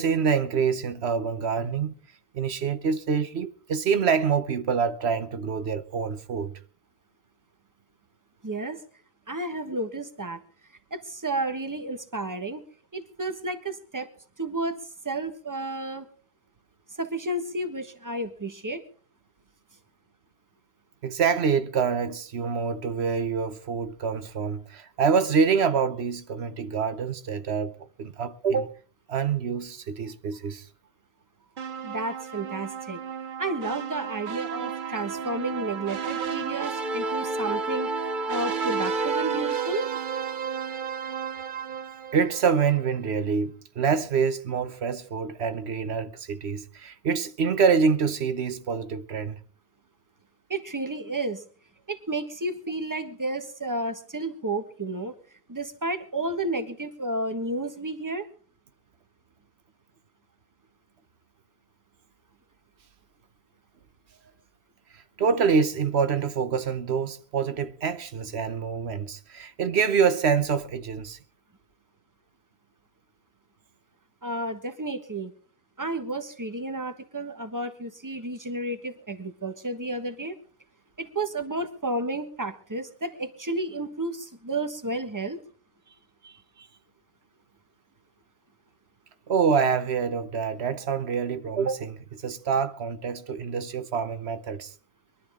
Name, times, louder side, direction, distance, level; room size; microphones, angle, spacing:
voice 1, 0.0-1.9 2.3-6.6 21.0-28.7 29.1-30.6 42.1-49.4 65.2-71.2 86.2-86.3 86.6-86.7 89.3-94.7, right 6 dB, 85° right, 1.2 m, -26 dB
voice 2, 8.4-8.8 9.3-10.4 10.9-12.6 12.9-14.1 14.4-14.8 15.0-16.1 17.0-18.8 31.8-33.0 33.4-37.9 38.3-39.9 50.5-51.4 51.9-55.1 55.5-58.3 74.2-75.3 75.8-80.4 81.0-85.4, right 2 dB, 20° right, 1.4 m, -31 dB
sound 1, 31.6-42.8, right 5 dB, 55° right, 0.9 m, -31 dB
22.5 x 13.0 x 3.7 m
omnidirectional pair, 1.1 m